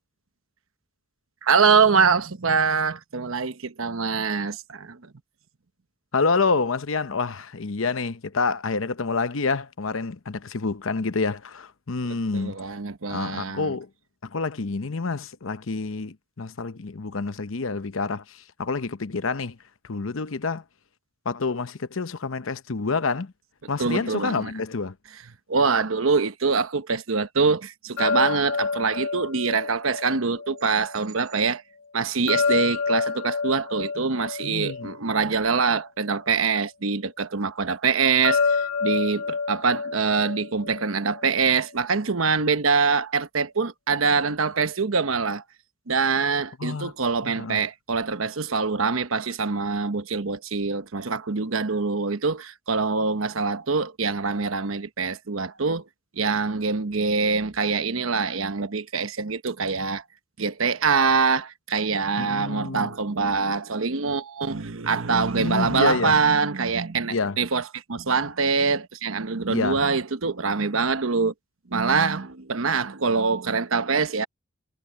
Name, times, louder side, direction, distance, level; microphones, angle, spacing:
voice 1, 1.4-5.1 12.3-13.7 23.8-24.5 25.5-31.6 31.9-45.4 45.9-55.8 56.2-60.0 60.4-71.3 71.7-74.3, right 5 dB, 85° right, 1.1 m, -24 dB
voice 2, 6.1-12.6 13.1-13.9 14.2-19.6 19.9-20.6 21.2-23.3 23.7-24.9 34.4-34.9 46.6-46.9 47.2-47.6 62.2-62.9 65.4-66.1 67.1-67.4 69.5-69.8, left 4 dB, 80° left, 0.9 m, -28 dB
sound 1, 28.0-31.0 32.3-35.8 38.2-41.3, left 5 dB, 65° left, 0.4 m, -28 dB
head